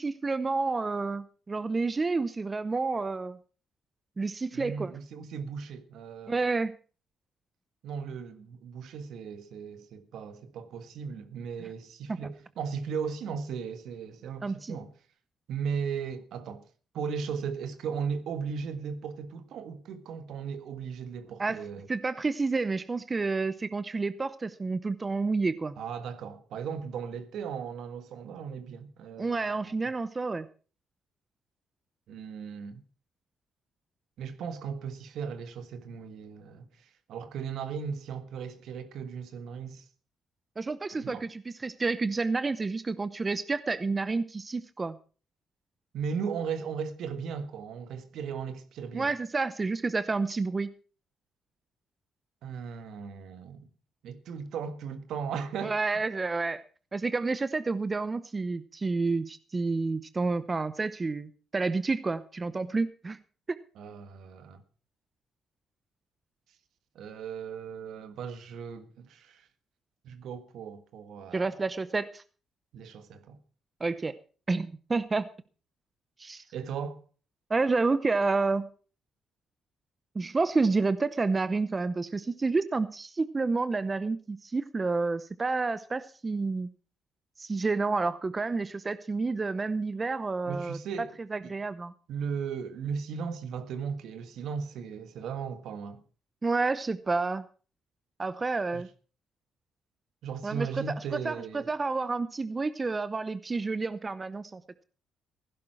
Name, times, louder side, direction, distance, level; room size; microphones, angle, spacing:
voice 1, 0.0-3.4 4.2-4.9 6.3-6.7 11.6-11.7 12.1-12.2 14.4-14.8 21.4-21.6 21.9-25.8 29.2-30.5 40.6-45.0 48.9-50.7 55.6-56.6 56.9-63.2 63.5-63.6 71.3-72.2 73.8-74.2 74.5-75.3 76.2-76.4 77.5-78.7 80.1-86.7 87.4-90.8 91.3-91.9 96.4-97.4 98.2-98.9 100.4-100.7 101.2-104.6, right 3 dB, 25° right, 0.8 m, -29 dB
voice 2, 4.5-6.4 7.8-14.9 15.5-16.6 16.9-21.9 25.8-29.7 32.1-32.8 34.2-39.8 40.9-41.2 45.9-49.1 52.4-53.7 54.0-55.8 63.7-64.6 66.9-69.5 70.0-71.6 72.7-73.4 76.3-77.0 90.5-91.2 91.4-91.5 92.1-96.0 98.7-98.8 100.2-101.7, right 6 dB, 75° right, 1.7 m, -37 dB
16.0 x 11.5 x 4.4 m
cardioid pair, 90°, 0 cm